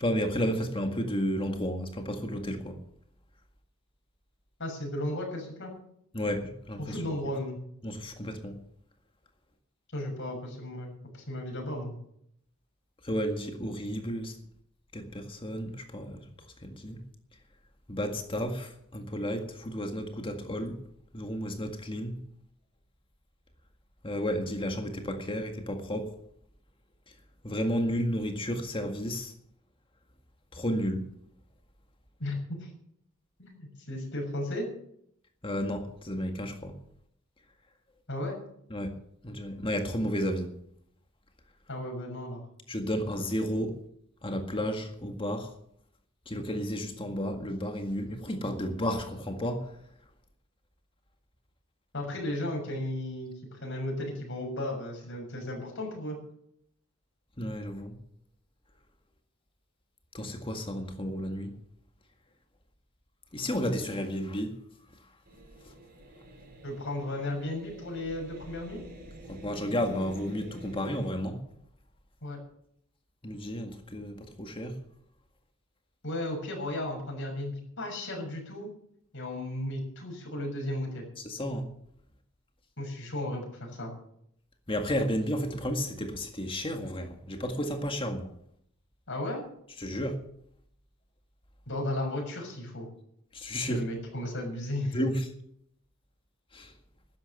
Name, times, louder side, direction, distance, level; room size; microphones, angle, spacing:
voice 1, 0.0-2.8 6.1-6.9 7.8-8.6 13.0-14.4 14.9-16.3 16.6-17.0 17.9-20.8 21.1-22.2 24.0-26.1 27.4-29.3 30.5-31.1 35.4-36.8 38.7-39.0 39.2-40.5 42.7-43.8 44.2-45.5 46.3-49.7 57.4-58.0 60.1-61.6 63.3-64.6 69.3-71.4 73.2-74.8 81.2-81.7 84.7-88.3 89.8-90.2 93.3-93.8 94.9-95.3 96.5-96.7, equal, 25° left, 1.9 m, -32 dB
voice 2, 4.6-5.7 6.8-7.6 9.9-12.0 32.2-32.7 33.4-34.7 38.1-38.4 41.7-42.4 51.9-56.2 66.6-68.8 72.2-72.4 76.0-78.7 79.1-81.1 82.8-83.9 89.1-89.4 91.7-92.9 93.6-95.0, left 1 dB, 60° left, 6.6 m, -35 dB
sound 1, 65.3-71.1, equal, 45° right, 4.0 m, -47 dB
13.0 x 11.0 x 7.8 m
head